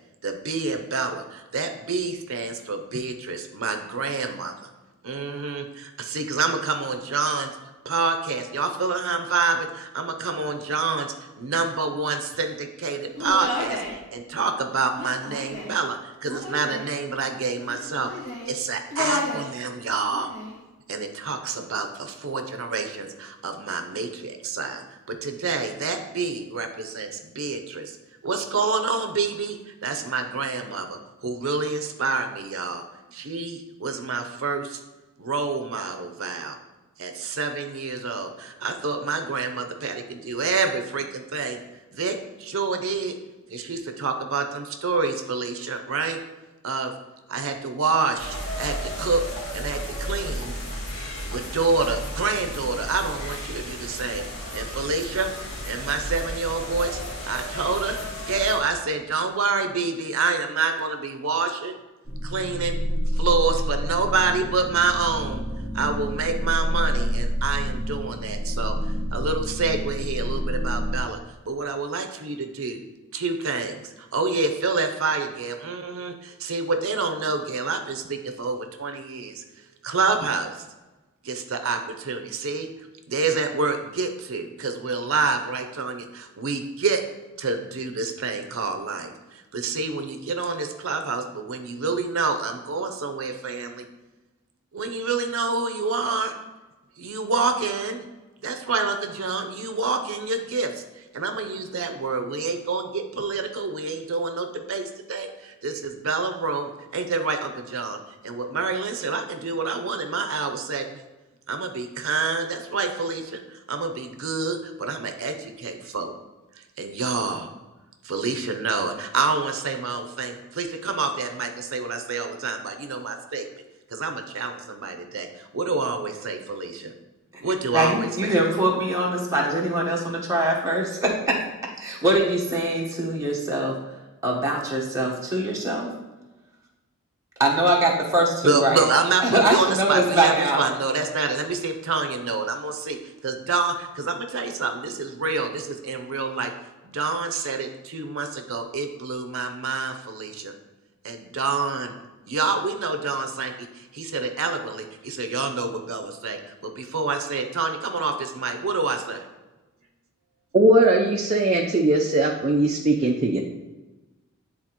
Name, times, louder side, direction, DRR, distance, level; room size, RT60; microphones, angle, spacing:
voice 1, 0.2-4.7 5.0-7.5 7.8-20.3 20.9-28.0 28.2-32.8 33.1-34.8 35.2-36.6 37.0-41.6 41.9-43.1 43.5-46.2 46.6-46.9 47.3-49.2 49.5-50.6 51.3-54.2 54.5-55.3 55.7-61.8 62.2-62.8 63.1-65.4 65.7-72.8 73.1-79.4 79.8-80.6 81.2-82.7 83.1-87.0 87.4-93.8 94.7-96.3 97.0-98.0 98.4-111.0 111.5-116.1 116.8-117.5 118.0-123.5 123.9-126.9 127.4-128.4 138.4-146.5 146.8-150.5 151.0-151.9 152.3-159.2, right 4 dB, 75° right, 6 dB, 0.6 m, -27 dB
Human voice, 13.1-14.0 14.9-15.8 16.2-16.9 17.6-18.5 18.9-19.5 19.9-20.5, left 2 dB, 35° left, 1.8 m, -31 dB
The Razing of Aulkozt'Ineh, 48.2-58.6, equal, 70° left, 1.7 m, -33 dB
sound 1, 62.1-71.0, equal, 10° left, 1.0 m, -27 dB
voice 2, 127.7-131.4 131.8-133.8 134.2-135.9 137.4-138.8 139.2-140.6, right 1 dB, 15° right, -2 dB, 1.0 m, -22 dB
voice 3, 160.5-163.4, right 1 dB, 30° right, 1 dB, 0.5 m, -19 dB
10.0 x 3.9 x 3.0 m, 1.1 s
head